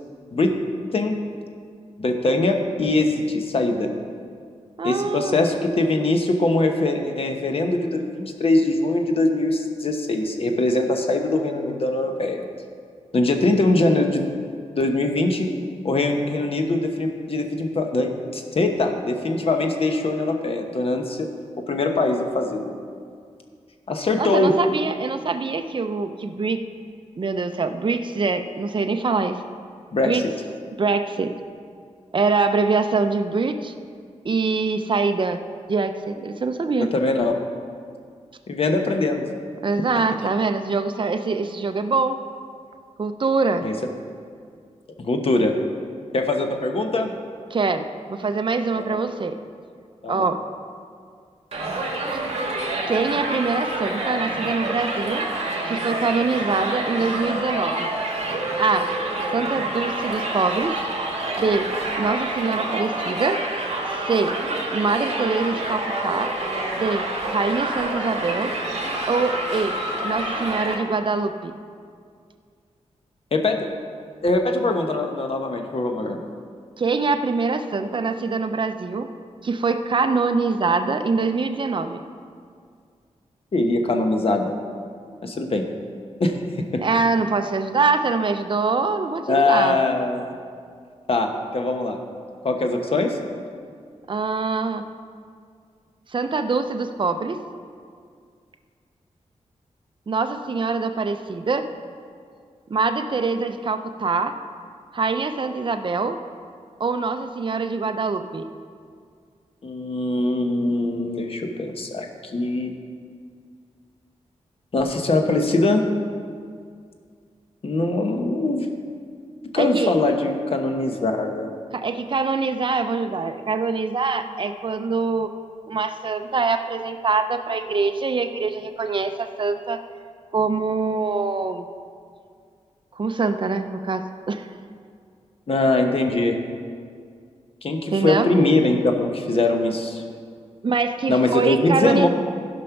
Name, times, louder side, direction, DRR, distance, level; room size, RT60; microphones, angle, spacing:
voice 1, 2.0-3.9 4.8-12.5 13.1-14.2 14.8-15.5 15.8-21.3 21.6-22.7 23.9-24.5 29.9-30.2 36.8-37.3 38.5-39.3 43.6-43.7 45.0-45.6 46.1-47.1 48.8-49.0 50.0-50.3 73.3-73.7 74.2-76.2 83.5-84.6 85.2-85.7 86.2-86.8 89.3-90.4 91.1-92.0 92.4-93.2 109.6-112.1 112.3-112.7 114.7-115.9 117.6-118.7 119.5-121.5 135.5-136.4 137.6-140.0 141.1-142.1, left 2 dB, 50° left, 4 dB, 1.0 m, -22 dB
voice 2, 4.8-5.4 24.2-26.6 27.2-29.4 30.0-30.2 30.8-31.3 32.1-33.7 34.2-35.4 35.7-36.9 39.6-42.2 43.0-43.7 47.5-49.4 50.1-50.4 52.1-52.2 52.9-55.2 55.7-57.9 58.6-58.9 59.3-60.7 61.4-61.7 62.0-63.4 63.9-64.3 64.7-66.3 66.8-68.5 69.1-69.7 70.0-71.5 76.8-79.1 79.4-82.0 86.8-89.8 94.1-94.8 96.1-97.4 100.1-101.7 102.7-104.4 104.9-106.2 106.8-108.5 119.6-119.9 121.7-125.3 125.7-129.8 130.3-131.6 133.0-134.5 137.9-138.3 140.6-142.1, right 4 dB, 40° right, 8 dB, 0.6 m, -24 dB
Crowd, 51.5-70.7, right 2 dB, 60° right, 1.8 m, -27 dB
15.5 x 5.3 x 5.8 m, 2.2 s
wide cardioid pair, 135°, 12 cm